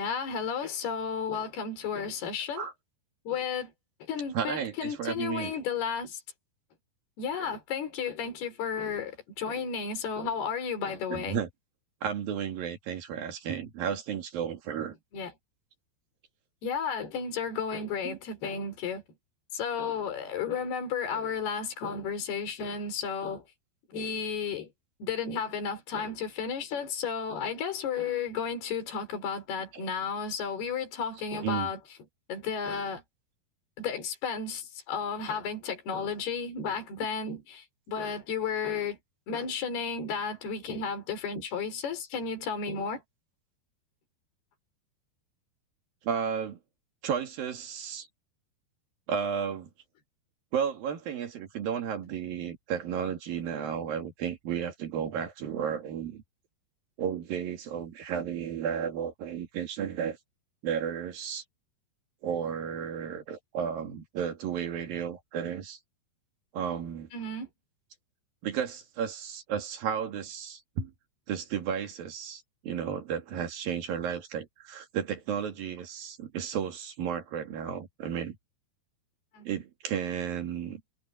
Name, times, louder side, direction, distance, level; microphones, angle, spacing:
voice 1, 0.0-2.7 3.3-3.7 4.0-6.2 7.2-11.4 15.1-15.3 16.6-19.0 19.5-23.5 23.9-24.7 25.0-31.8 32.3-33.0 33.8-39.0 39.3-43.0 67.1-67.5 79.3-79.5, left 6 dB, 70° left, 6.4 m, -33 dB
voice 2, 4.3-5.5 11.1-11.5 12.0-14.9 18.1-18.2 29.7-29.8 31.4-31.7 46.0-46.6 47.0-48.1 49.1-49.7 50.5-56.2 57.0-60.2 60.6-61.4 62.2-65.8 66.5-67.1 68.4-70.9 71.3-78.4 79.5-80.8, right 8 dB, 65° right, 3.8 m, -33 dB
omnidirectional pair, 4.7 m